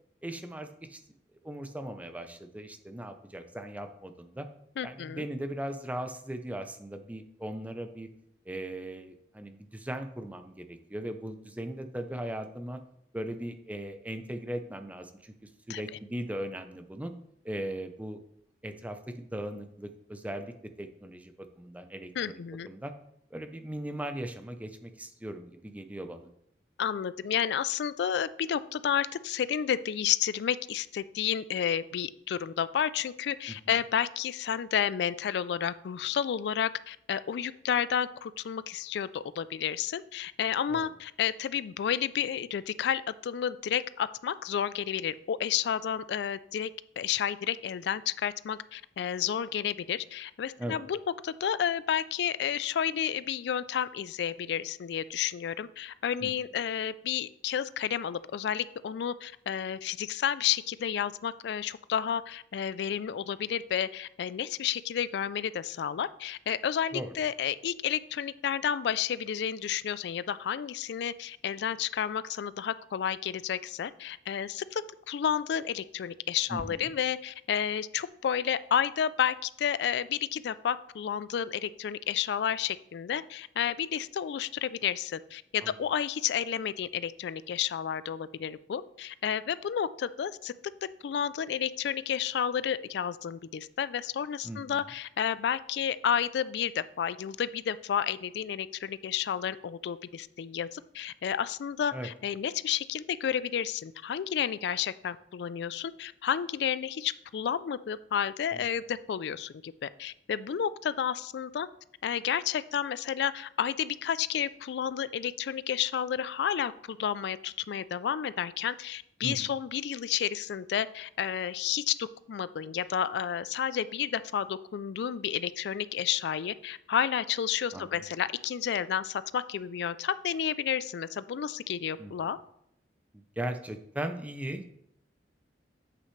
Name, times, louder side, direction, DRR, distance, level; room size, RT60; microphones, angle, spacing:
voice 1, 0.2-1.0 1.4-4.5 4.8-8.1 8.5-12.8 13.1-17.1 17.4-18.2 18.6-20.5 20.8-22.4 22.7-22.9 23.3-26.3 40.7-40.9 50.6-50.8 56.2-56.3 66.9-67.1 76.5-76.9 85.6-85.7 94.4-94.8 101.9-102.1 108.5-108.6 119.2-119.5 127.7-128.0 132.0-132.1 133.4-134.8, right 1 dB, 10° right, 8 dB, 0.5 m, -38 dB
voice 2, 4.8-5.3 15.7-15.8 22.2-22.7 26.8-46.7 47.0-90.5 91.0-111.7 112.0-132.4, left 8 dB, 65° left, 16 dB, 0.3 m, -31 dB
8.3 x 6.5 x 3.2 m, 0.74 s
head